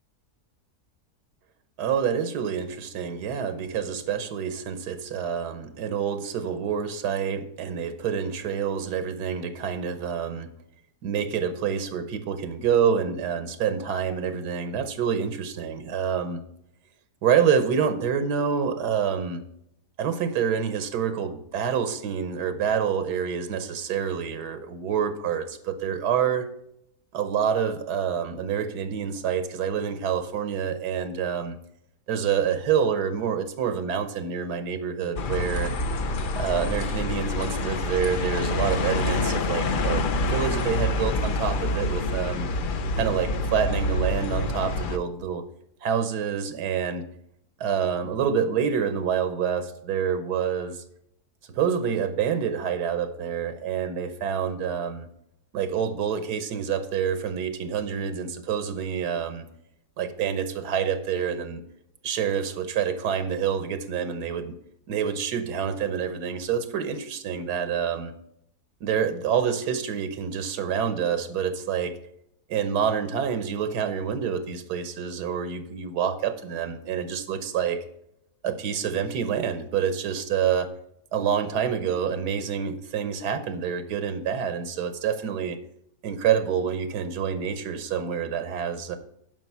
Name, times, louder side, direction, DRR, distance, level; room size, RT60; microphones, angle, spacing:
voice 1, 1.8-10.5 11.0-16.4 17.2-19.4 20.0-26.5 27.1-31.6 32.1-35.7 36.4-42.5 42.9-45.4 45.8-47.0 47.6-50.8 51.5-55.1 55.5-59.4 60.0-61.6 62.0-64.5 64.9-68.1 68.8-71.9 72.5-77.8 78.4-80.7 81.1-85.6 86.0-89.0, right 7 dB, 85° right, 9 dB, 1.4 m, -27 dB
sound 1, 35.2-45.0, left 2 dB, 70° left, 0.4 m, -27 dB
11.0 x 5.2 x 5.5 m, 0.76 s
omnidirectional pair, 1.7 m